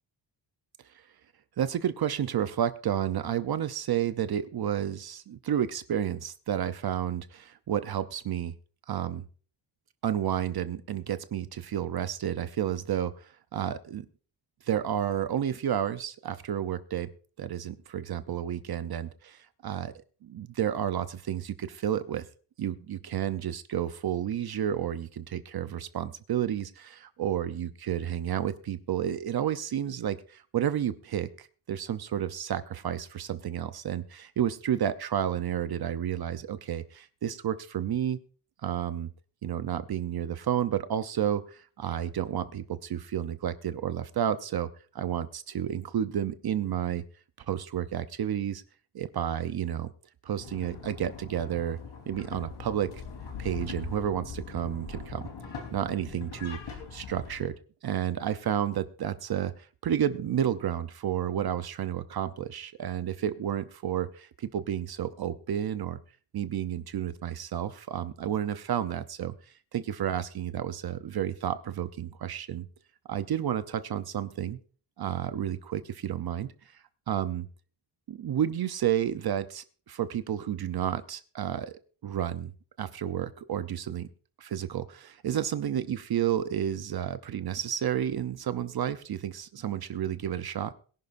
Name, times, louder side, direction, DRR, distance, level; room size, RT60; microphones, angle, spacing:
voice 1, 1.6-8.5 8.9-9.2 10.0-14.0 14.6-17.1 17.4-19.9 20.2-22.2 22.6-38.2 38.6-39.1 39.4-44.7 44.9-47.0 47.5-48.6 48.9-49.9 50.2-51.8 52.1-52.9 53.4-55.3 55.7-57.5 57.8-66.0 66.3-69.3 69.7-72.7 73.1-74.6 75.0-76.5 77.1-77.5 78.1-82.5 82.8-84.1 84.4-90.7, right 10 dB, 55° right, 11 dB, 0.7 m, -31 dB
sound 1, 50.4-57.5, left 6 dB, 85° left, 3.8 m, -42 dB
22.0 x 11.0 x 2.6 m, 0.40 s
wide cardioid pair, 160°, 44 cm